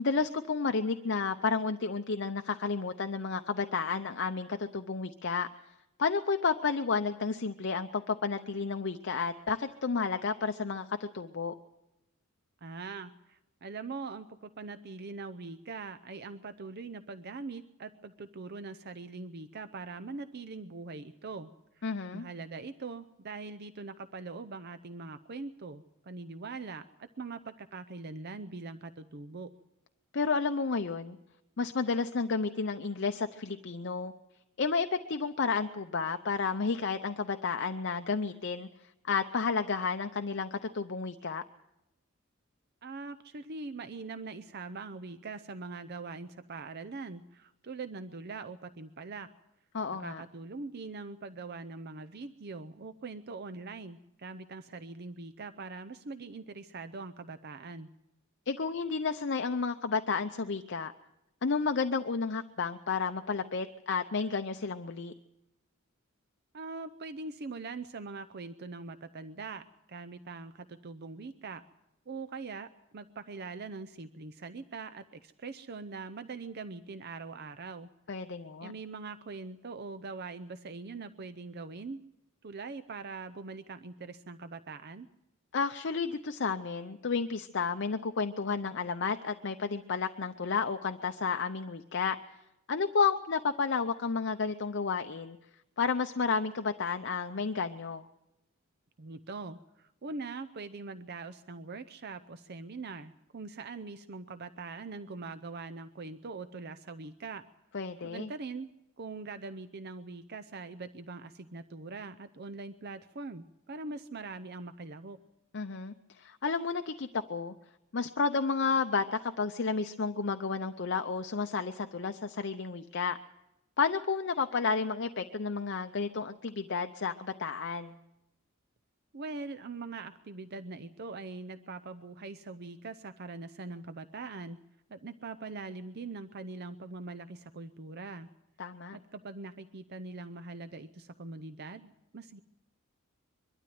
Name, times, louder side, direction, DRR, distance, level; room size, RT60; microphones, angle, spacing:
voice 1, 0.0-5.5 6.0-11.5 21.8-22.3 30.1-31.2 31.6-34.1 34.6-38.7 39.1-41.4 49.7-50.2 58.5-60.9 61.4-65.1 78.1-78.7 85.5-92.2 92.7-95.4 95.8-98.1 107.7-108.3 115.5-117.5 117.9-123.2 123.8-128.0 138.6-139.0, left 5 dB, 55° left, 7 dB, 0.7 m, -31 dB
voice 2, 12.6-21.5 21.8-21.9 22.1-29.5 42.8-49.3 50.0-57.9 66.5-69.6 69.9-71.6 72.1-72.7 72.9-77.9 78.6-82.0 82.4-85.1 99.0-107.4 108.0-108.7 109.0-115.2 129.1-134.6 134.9-138.3 138.9-142.4, right 3 dB, 50° right, 11 dB, 0.6 m, -42 dB
23.0 x 12.5 x 9.4 m, 0.91 s
head